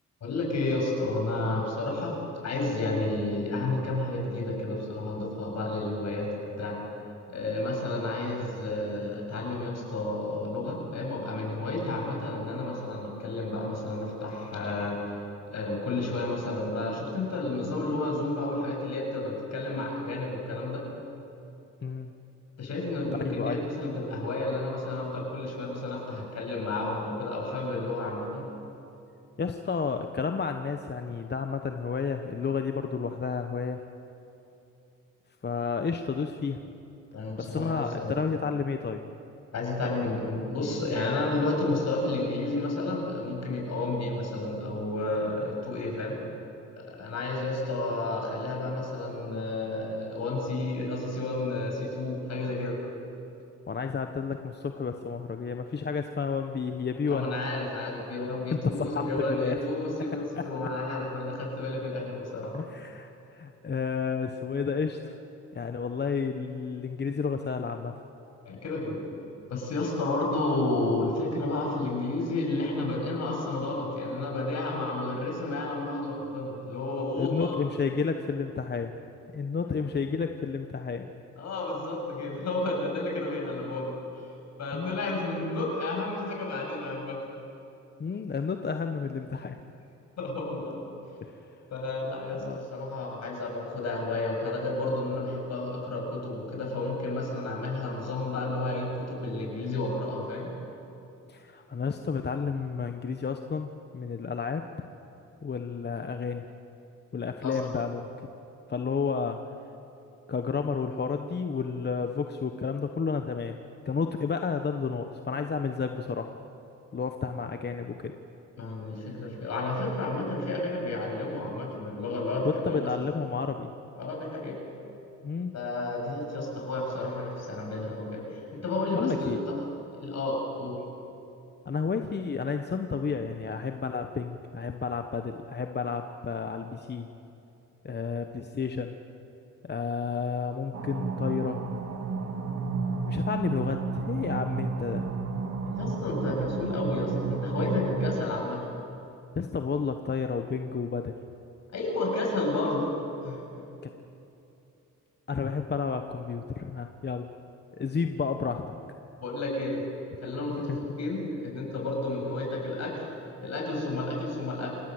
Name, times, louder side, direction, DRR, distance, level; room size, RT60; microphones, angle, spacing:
voice 1, 0.2-2.2 2.4-6.8 7.3-15.0 15.5-20.9 22.6-28.5 37.1-38.1 39.5-46.2 46.8-52.8 57.1-62.5 68.4-69.0 69.5-77.6 80.0-80.1 81.4-84.0 84.6-87.2 90.2-90.8 91.7-100.5 107.4-107.6 118.6-123.1 124.0-124.6 125.5-129.6 129.9-130.8 145.6-148.6 151.7-152.9 153.2-153.4 159.2-159.8 160.2-163.0 163.4-164.8, left 2 dB, 60° left, 0 dB, 7.8 m, -31 dB
voice 2, 23.2-23.6 29.4-33.8 35.4-36.6 37.4-39.0 53.7-57.3 58.5-59.5 62.5-65.1 65.5-67.9 77.2-78.9 79.3-81.1 84.7-85.0 88.0-89.6 91.2-91.4 92.4-92.6 101.3-104.6 105.4-106.4 107.1-108.1 108.7-109.4 110.3-113.6 113.8-116.3 116.9-118.1 122.4-123.7 125.2-125.5 128.9-129.4 131.6-137.1 137.8-138.9 139.6-141.6 143.0-145.1 149.4-151.1 155.3-157.3 157.8-158.7 160.7-161.0, left 5 dB, 35° left, 6 dB, 1.2 m, -31 dB
sound 1, 140.7-148.2, right 4 dB, 55° right, 2.2 m, -32 dB
27.0 x 18.5 x 8.0 m, 2.8 s
cardioid pair, 90°, 30 cm